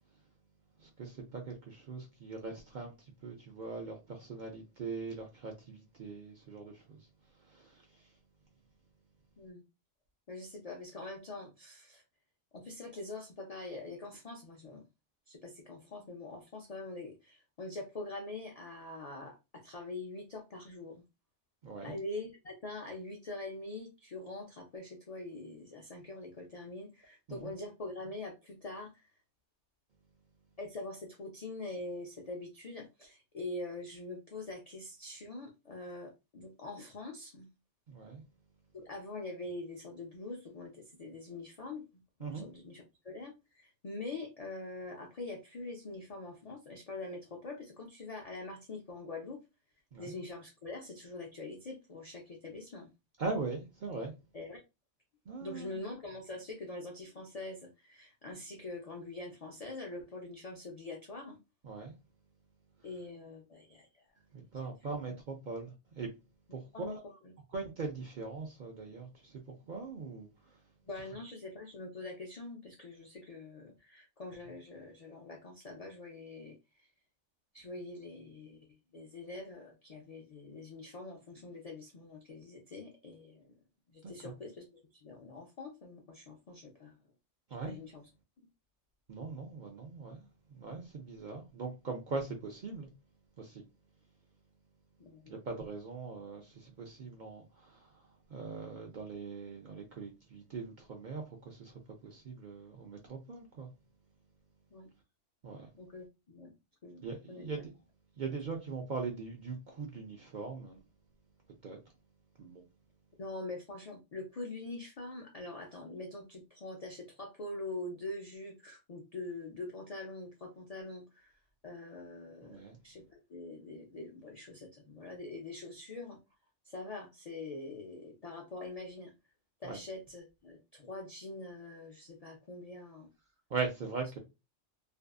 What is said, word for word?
Est-ce que c'est pas quelque chose qui restreint un petit peu, tu vois, leur personnalité, leur créativité, ce genre de choses? Hmm. Ouais, je sais pas, parce qu'en même temps, pff, en plus, c'est vrai que les horaires sont pas pareils. Il y a qu'en France, moi, je, je sais pas si c'est qu'en France, mais bon, en France, quand même, on est, on est déjà programmé à, à travailler huit heures par jour. Ouais, Aller, le matin, à huit heures trente, tu rentres après chez toi, et à cinq heures, l'école termine. Donc, on mhm, est déjà programmé à plus tard, et de savoir cette routine et cette habitude. Et euh, je me pose la question, euh, donc, en France, ouais, donc, avant, il y avait des sortes de blouses, donc on était- c'était des uniformes, une mhm, sorte d'uniforme scolaire. Mais euh, après, il n'y a plus les uniformes en France. Et je parle de la métropole, parce que quand tu vas à la Martinique ou en Guadeloupe, des ouais. uniformes scolaires, c'est toujours d'actualité pour chaque établissement. Ah ouais, c'est vrai. Et ouais. Donc je me Ah, demande comment ça se fait que dans les Antilles françaises, ainsi que qu'en Guyane française, le port de l'uniforme c'est obligatoire. ouais, Et euh, bah, il y a, il mais y a- pas, pas en métropole. Et en pourquoi, métropole. pourquoi une telle différence euh, d'ailleurs? Tu sais pourquoi ou tu Bah, sais- non, je sais pas, je me pose la question, parce que je sais que quand je- je- j'allais en vacances là-bas, je voyais Je voyais les, les élèves euh, qui avaient des, des uniformes en fonction de l'établissement dans lequel ils étaient. Et euh, j'étais D'accord. surprise parce que je me suis dit, on est en France. Moi, quand je suis en France, je n'ai pas, j'ai pas Ouais. d'uniforme. Non, non, bah non, ouais. Ouais, c'est bizarre. Donc, comme quoi c'est possible aussi. Il n'y a pas de raison euh, si c'est possible en, euh, dans les, dans les collectivités d'outre-mer, pourquoi ce serait pas possible euh, aux métropoles, quoi. Ouais. Ouais. Donc, euh, ouais, parce que je Il y a, il comprenais y a pas. des, il y a des gens qui vont parler du, du coût de l'uniforme, peut-être. Bon. Non, mais franchement, le coût de l'uniforme, alors attends, mettons que tu te prends, t'achètes trois polos, deux jupes, ou deux, deux pantalons, ou trois pantalons, euh, Ouais. je sais pas, des, des, des- bon, les chaussettes, voilà, des- et des chaussures, ça va. C'est par rapport, imagine, Ouais. t'achètes euh, trois jeans, euh, je sais pas combien, Ouais, c'est vrai que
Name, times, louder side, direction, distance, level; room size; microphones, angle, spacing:
voice 1, 0.8-7.1 7.5-8.1 21.6-22.0 37.9-38.2 42.2-42.4 49.9-50.1 53.2-54.1 55.3-55.8 61.6-61.9 64.3-66.1 66.5-67.0 67.5-69.4 69.7-70.5 84.0-84.3 87.5-87.8 89.1-92.9 93.4-93.6 95.3-98.0 98.3-103.7 105.4-105.7 107.0-107.7 108.2-110.8 111.6-111.8 112.4-112.6 122.4-122.8 129.6-129.8 133.5-134.2, right 4 dB, 60° right, 0.5 m, -41 dB
voice 2, 10.3-12.0 12.5-14.9 15.3-21.0 21.8-29.0 30.6-37.5 38.7-49.4 50.0-52.9 54.3-54.6 55.4-61.4 62.8-64.1 64.5-65.2 66.5-67.0 67.2-67.3 70.8-76.9 77.5-83.6 83.9-87.0 87.6-88.1 88.4-88.5 95.0-95.4 104.7-104.9 105.8-106.5 106.8-107.6 113.2-126.2 126.6-129.1 129.6-133.1, left 2 dB, 70° left, 0.3 m, -44 dB
2.6 x 2.4 x 2.3 m
omnidirectional pair, 1.3 m